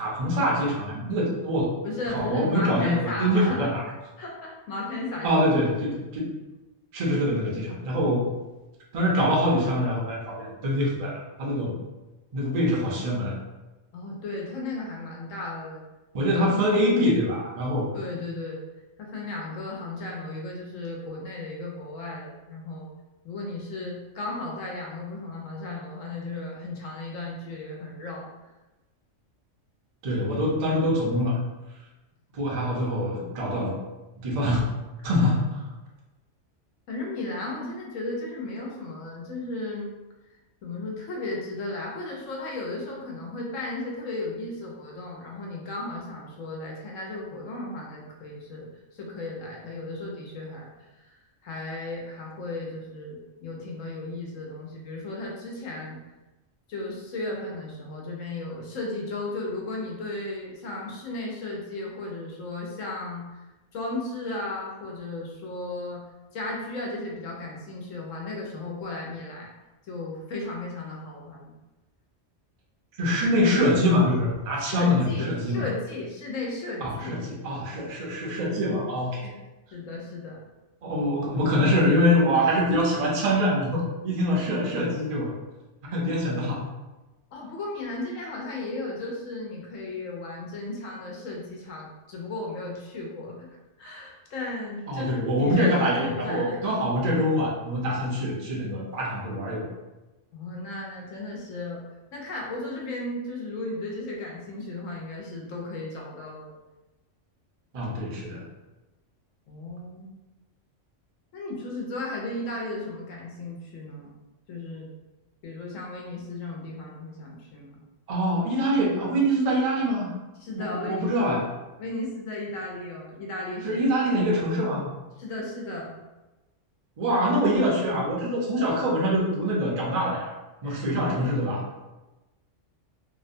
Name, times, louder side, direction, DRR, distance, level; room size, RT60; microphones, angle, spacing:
voice 1, 0.0-1.7 2.1-3.8 5.2-6.3 6.9-8.3 8.9-11.7 12.3-13.3 16.1-18.0 30.0-31.4 32.3-33.7 34.2-34.6 35.0-35.6 73.0-75.6 76.8-79.3 80.8-85.3 85.8-86.6 94.9-99.7 107.7-108.4 118.1-120.1 120.5-121.4 123.6-124.9 127.0-130.3 130.6-131.6, equal, 45° right, -3 dB, 0.5 m, -24 dB
voice 2, 1.8-3.7 4.2-5.3 13.9-15.9 16.3-17.0 17.9-18.6 19.0-22.9 23.2-28.3 36.9-39.9 40.6-51.2 51.4-56.0 56.7-63.3 63.7-66.0 66.3-69.5 69.9-71.5 74.7-77.2 79.7-80.4 87.3-93.5 93.8-96.6 100.3-101.8 102.1-106.6 109.5-110.1 111.3-114.1 114.5-114.9 115.4-117.8 120.4-121.4 121.8-123.8 125.2-125.9 130.6-130.8 131.2-131.3, left 2 dB, 90° left, -2 dB, 1.0 m, -35 dB
2.7 x 2.1 x 2.6 m, 1.1 s
omnidirectional pair, 1.3 m